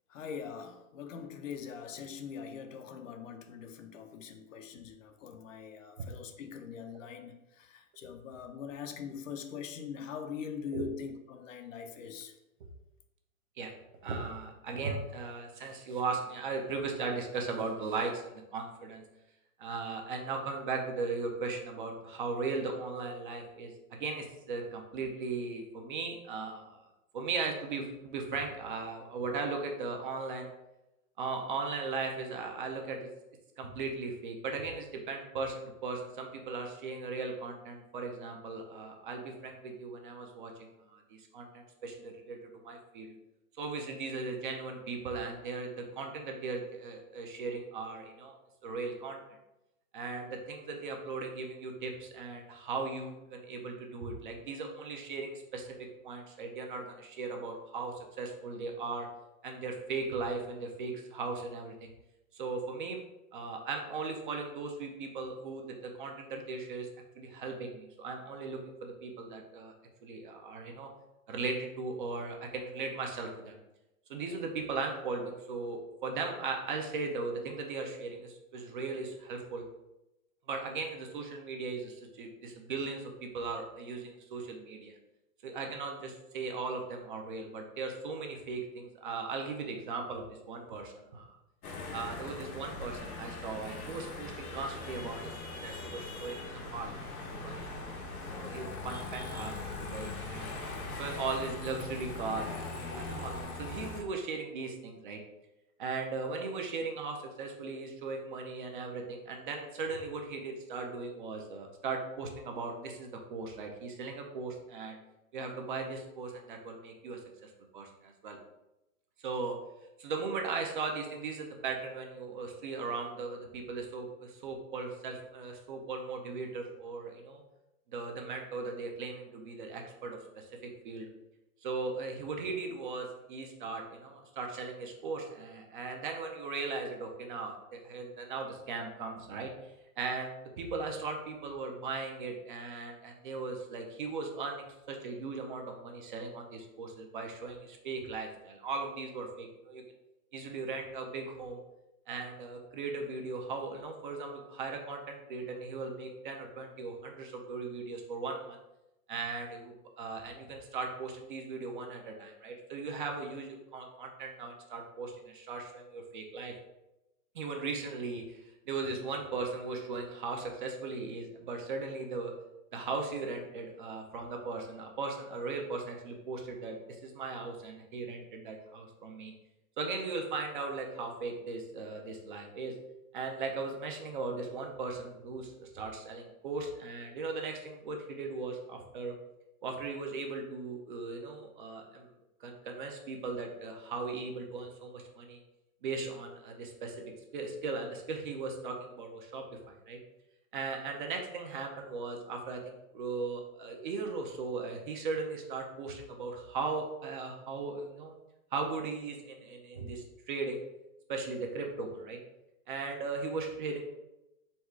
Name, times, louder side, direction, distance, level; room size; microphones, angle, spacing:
voice 1, 0.1-12.3, left 7 dB, 65° left, 0.6 m, -42 dB
voice 2, 14.0-19.0 19.6-26.9 27.1-30.5 31.2-33.1 33.6-43.1 43.6-48.3 48.6-49.2 49.9-55.7 56.0-59.1 59.4-61.9 62.3-63.0 63.3-66.9 67.2-69.7 70.0-70.9 71.3-73.6 74.1-79.6 80.5-84.9 85.4-91.4 91.9-95.4 95.6-100.6 100.9-105.2 105.8-115.0 115.3-118.4 119.2-119.6 120.0-127.4 127.9-131.1 131.6-149.8 150.3-151.6 152.1-158.6 159.1-166.5 167.3-172.3 172.7-179.3 179.8-182.7 183.1-189.1 189.6-192.1 192.4-195.4 195.8-197.0 197.3-200.0 200.5-208.2 208.5-210.6 211.1-212.2 212.7-213.8, right 4 dB, 35° right, 0.6 m, -38 dB
sound 1, 91.6-104.0, left 3 dB, 85° left, 1.2 m, -41 dB
4.1 x 2.2 x 4.6 m
hypercardioid pair, 155°, 42 cm